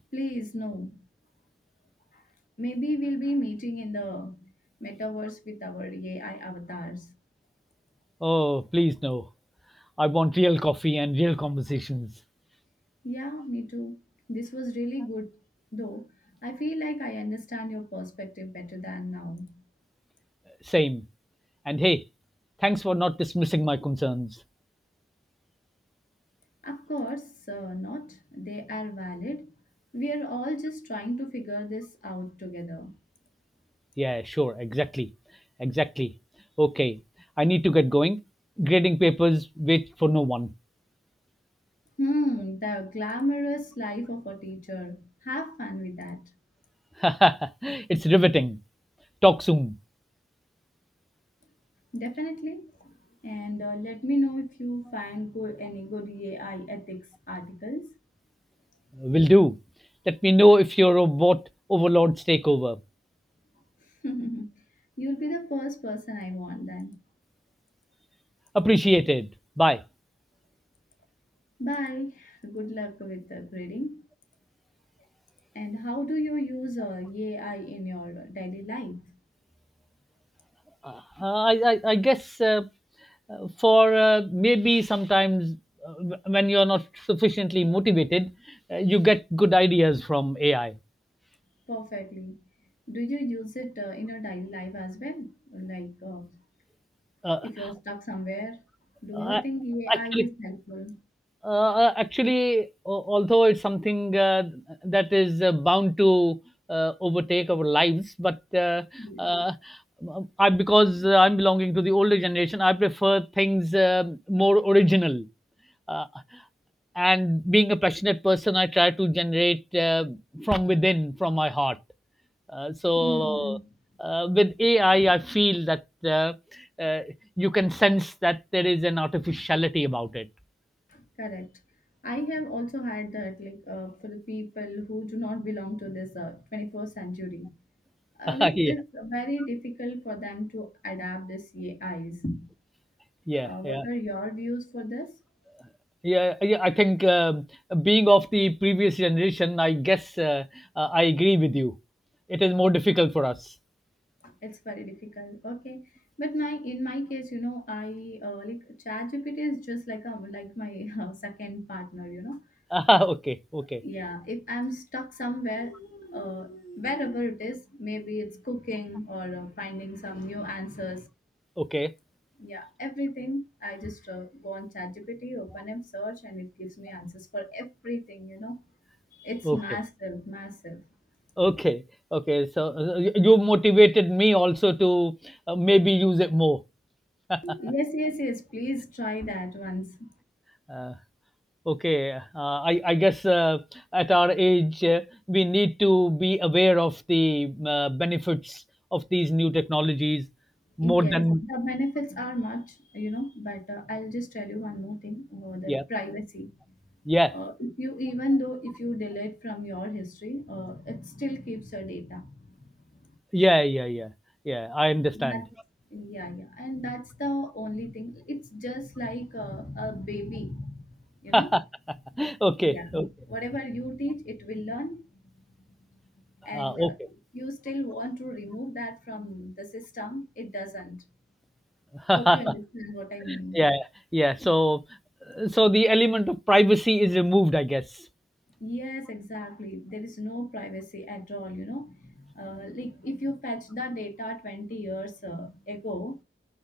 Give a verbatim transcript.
Please, no. Maybe we'll be meeting in the metaverse with our A I avatars. Oh, please no. I want real coffee and real conversations. Yeah, me too. This was really good, though. I feel like I understand your perspective better than now. Same. And hey, thanks for not dismissing my concerns. Of course, uh, not. They are valid. We are all just trying to figure this out together. Yeah, sure, exactly. Exactly. Okay, I need to get going. Grading papers wait for no one. Hmm, the glamorous life of a teacher. Have fun with that. It's riveting. Talk soon. Definitely. And uh, let me know if you find good, any good A I ethics articles. Will do. Let me know if your robot overlords take over. You'll be the first person I want then. Appreciated. Bye. Bye. Good luck with the grading. And how do you use uh, A I in your daily life? Uh, I, I, I guess uh, uh, for uh, maybe sometimes uh, when you're not sufficiently motivated, uh, you get good ideas from A I. Perfectly. Do you use it uh, in your daily life as well? Like uh, Uh, if you're stuck somewhere, do you I, think A I is actually, helpful? uh, actually, al- although it's something uh, that is uh, bound to uh, overtake our lives, but uh, uh, I because uh, I'm belonging to the older generation, I prefer things um more original. Uh, and being a passionate person, I try to generate uh, from within, from my heart. Uh, so Hmm. uh, with A I, I I feel that uh, uh, you can sense that there is an artificiality about it. Correct. I have also had that, like, uh, for the people who do not belong to this uh, twenty-first century, uh, like Yeah, it's very difficult for them to adapt this A Is. yeah, Uh, yeah. what are your views for this? Yeah, yeah, I think um, being of the previous generation, I guess uh, uh, I agree with you. It is more difficult for us. It's very difficult. Okay, but my in my case, you know, I uh, like ChatGPT is just like a like my uh, second partner. You know, Ah, okay, okay. yeah. If I'm stuck somewhere, uh, wherever it is, maybe it's cooking or uh, finding some new answers. Okay. Yeah, everything. I just uh, go on ChatGPT, open up, search, and it gives me answers for everything. You know, it's Okay. massive, massive. Okay. Okay. So uh, you you motivated me also to uh, maybe use it more. Yes, yes, yes. Please try that once. Uh, okay. Uh, I, I guess uh, at our age, uh, we need to be aware of the uh, benefits of these new technologies more Yes, than, the benefits are much, you know, but uh, I'll just tell you one more thing, uh, yeah. that privacy. Yeah. Uh, if you even though if you delete from your history, uh, it still keeps your data. Yeah. Yeah. Yeah. Yeah. I understand. That's yeah, yeah, and that's the only thing. It's just like a, a baby, you know. Okay. Yeah, Okay. whatever you teach, it will learn, Uh, and uh, okay. you still want to remove that from the system, it doesn't. Hope you understand what I mean. Yeah. Yeah. So, so the element of privacy is removed, I guess. Yes, exactly. There is no privacy at all, you know. Uh, like if you fetch the data twenty years uh, ago,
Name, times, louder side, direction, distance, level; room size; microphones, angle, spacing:
voice 1, 0.1-1.0 2.1-2.2 2.6-4.4 4.8-7.1 13.0-14.0 14.3-15.4 15.7-16.1 16.4-19.6 26.6-29.5 29.9-32.9 42.0-46.3 51.9-52.9 53.2-57.9 64.0-64.5 65.0-67.0 71.6-74.0 75.5-79.1 91.7-92.4 92.9-96.4 97.4-98.6 99.0-101.0 109.0-109.2 123.0-123.6 130.9-131.5 132.0-137.6 138.2-142.5 143.4-145.1 154.2-155.9 156.2-162.4 163.8-171.1 172.4-178.6 179.2-180.9 187.4-190.1 200.8-206.5 207.3-212.7 215.1-215.4 215.9-221.0 221.2-221.5 222.1-222.2 222.6-225.0 226.4-226.9 227.3-231.0 232.1-233.6 238.6-246.2, left 1 dB, 45° left, 1.6 m, -34 dB
voice 2, 8.2-9.2 10.0-12.1 20.7-21.0 21.7-22.0 22.6-24.3 34.0-35.1 35.6-36.1 36.6-37.0 37.4-38.2 38.6-40.5 47.0-48.6 49.2-49.7 59.0-59.6 60.1-61.4 61.7-62.8 68.5-69.3 69.6-69.8 80.8-82.7 83.3-85.6 85.8-88.3 88.7-90.7 97.2-97.5 99.1-99.4 99.9-100.2 101.4-104.5 104.8-106.4 106.7-115.3 115.9-116.1 117.0-121.8 122.5-123.6 124.0-126.3 126.8-130.3 138.4-138.7 143.3-143.8 146.0-147.4 147.7-150.4 150.8-151.7 152.3-153.4 162.7-163.8 171.6-171.9 179.4-179.6 181.4-181.8 182.1-186.6 187.3-187.4 190.7-190.9 191.7-198.6 198.9-200.2 200.8-201.4 205.7-205.8 207.1-207.3 213.3-214.1 214.5-215.4 221.3-221.6 222.2-223.1 226.5-226.9 232.1-232.4 233.3-233.9 234.1-234.8 235.3-237.8, equal, ahead, 0.3 m, -22 dB
6.2 x 4.3 x 5.0 m
head